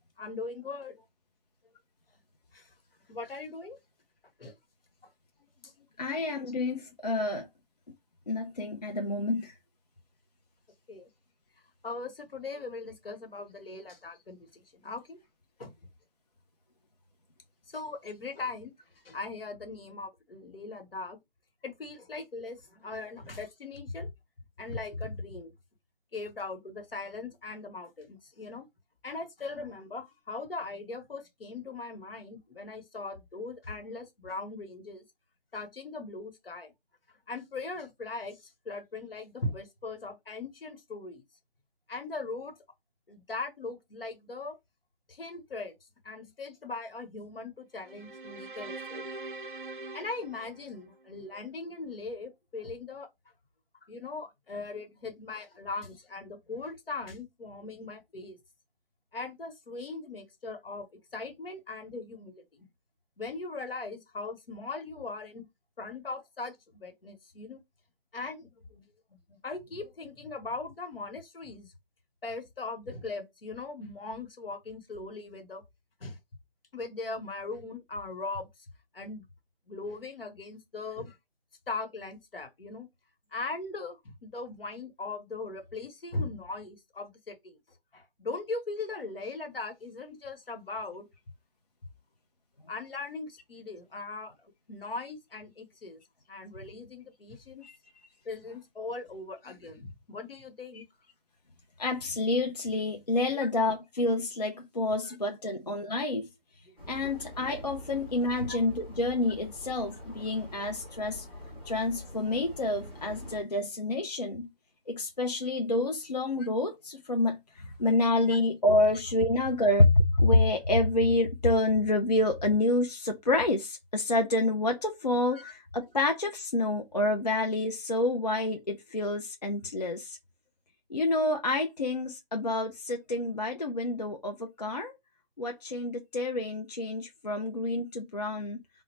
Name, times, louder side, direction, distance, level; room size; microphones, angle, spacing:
voice 1, 0.2-1.0 2.5-2.7 3.1-3.8 4.4-4.6 5.6-5.7 10.9-11.1 11.8-15.2 15.6-15.7 17.7-18.7 19.0-21.2 21.6-24.1 24.6-25.5 26.1-28.7 29.0-35.0 35.5-36.7 37.3-41.2 41.9-42.5 43.1-44.5 45.1-45.7 46.0-49.0 49.9-53.1 53.8-58.4 59.1-60.9 61.1-62.7 63.2-65.5 65.8-67.6 68.1-71.7 72.2-75.6 76.0-76.2 76.7-78.5 78.9-79.3 79.7-81.2 81.7-82.9 83.3-87.6 87.9-91.1 92.7-94.3 94.7-96.0 96.3-97.7 98.2-100.9 103.3-103.6 105.0-105.2 106.6-107.1 108.4-108.6 116.4-116.5 118.3-118.4 118.9-119.0 125.3-125.5, left 3 dB, 70° left, 1.1 m, -39 dB
voice 2, 6.0-7.5 8.3-9.5 97.6-97.7 100.7-100.8 101.8-106.3 106.9-111.2 111.7-114.5 114.9-130.2 130.9-134.9 135.4-138.6, left 2 dB, 45° left, 0.4 m, -28 dB
sound 1, 47.8-51.2, right 3 dB, 55° right, 0.5 m, -43 dB
sound 2, 106.8-113.4, equal, 15° left, 0.9 m, -45 dB
3.7 x 2.1 x 3.0 m
figure-of-eight pair, 175°, 30 cm